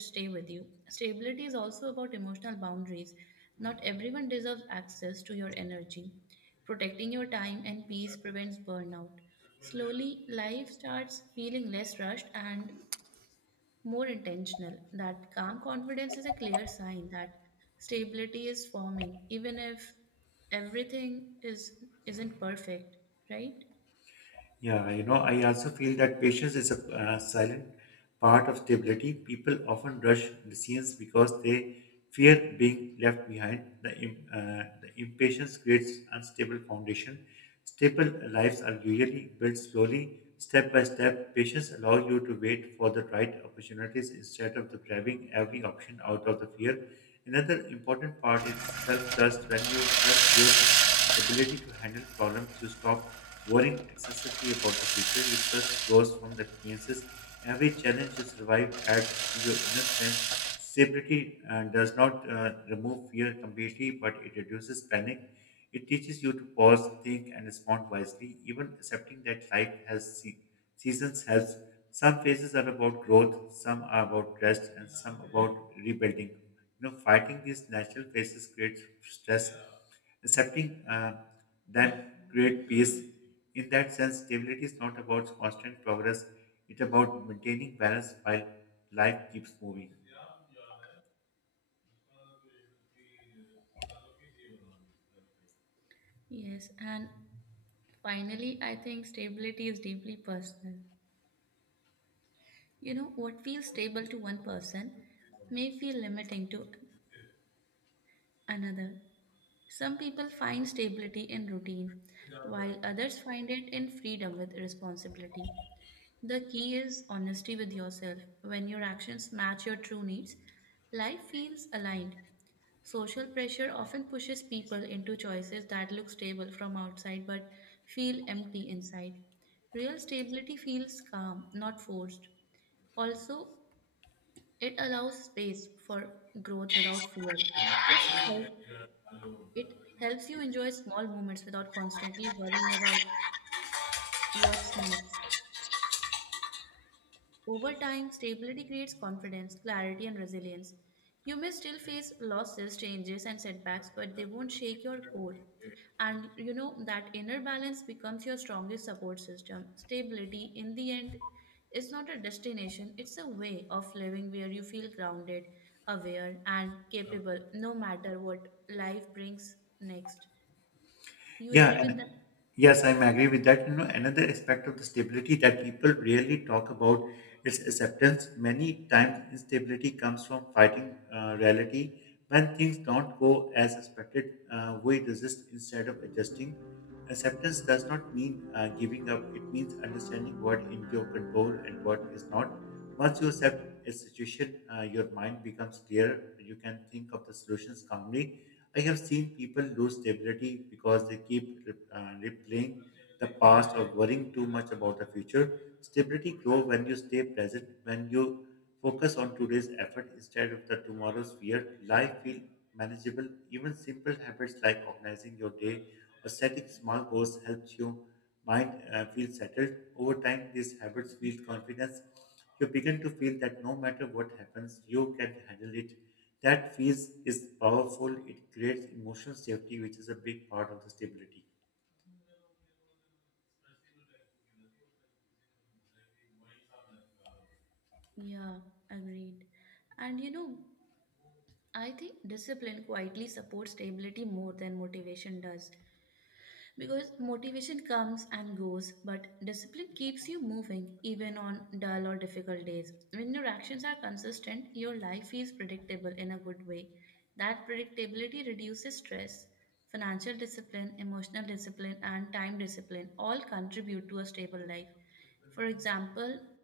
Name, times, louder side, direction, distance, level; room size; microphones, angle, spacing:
voice 1, 0.0-6.1 6.7-9.2 9.6-12.8 13.1-13.3 13.8-17.3 17.8-19.9 20.5-22.9 23.3-23.6 96.3-97.4 98.0-100.8 102.5-105.0 105.5-106.7 108.5-109.0 109.7-115.5 116.2-120.5 120.9-122.1 122.8-129.1 129.7-132.2 133.0-133.5 134.6-137.5 137.9-138.5 139.5-143.0 144.3-145.0 147.5-150.7 151.3-155.4 155.8-161.2 161.7-168.4 168.7-169.5 169.8-170.0 171.4-172.1 238.2-238.6 238.9-239.4 239.6-240.6 241.7-245.7 246.3-259.4 259.9-266.5, right 3 dB, 45° right, 0.9 m, -39 dB
voice 2, 24.6-27.7 28.2-31.7 32.1-34.7 35.0-37.2 37.8-40.1 40.5-46.8 47.3-48.6 48.9-50.6 51.2-53.1 53.5-53.8 54.1-54.2 54.4-57.0 57.4-60.2 60.7-65.2 65.9-70.3 70.8-71.5 72.0-73.4 73.6-76.3 76.8-78.3 78.6-78.7 79.0-79.7 80.2-81.2 81.7-82.0 82.3-83.0 83.6-86.2 86.8-88.5 88.9-89.9 90.1-90.8 93.8-93.9 112.3-112.5 136.7-138.3 139.1-139.5 141.8-146.7 171.3-171.9 172.6-177.0 177.4-181.9 182.3-186.5 187.1-189.3 189.5-192.5 193.0-193.6 193.9-197.2 197.5-197.6 197.9-198.3 198.7-202.7 203.2-205.5 206.0-208.3 208.8-210.0 210.4-212.4 212.8-215.8 216.2-217.9 218.5-221.9 222.6-224.3 224.6-225.8 226.4-227.0 227.2-228.2 228.6-231.3, left 5 dB, 55° left, 0.5 m, -30 dB
sound 1, 48.4-51.8 52.1-52.7 53.1-56.0 56.3-56.4 56.8-58.3 58.7-60.6, right 10 dB, 85° right, 0.7 m, -28 dB
sound 2, 185.9-193.7, left 1 dB, 30° right, 6.0 m, -46 dB
20.5 x 11.5 x 5.9 m
head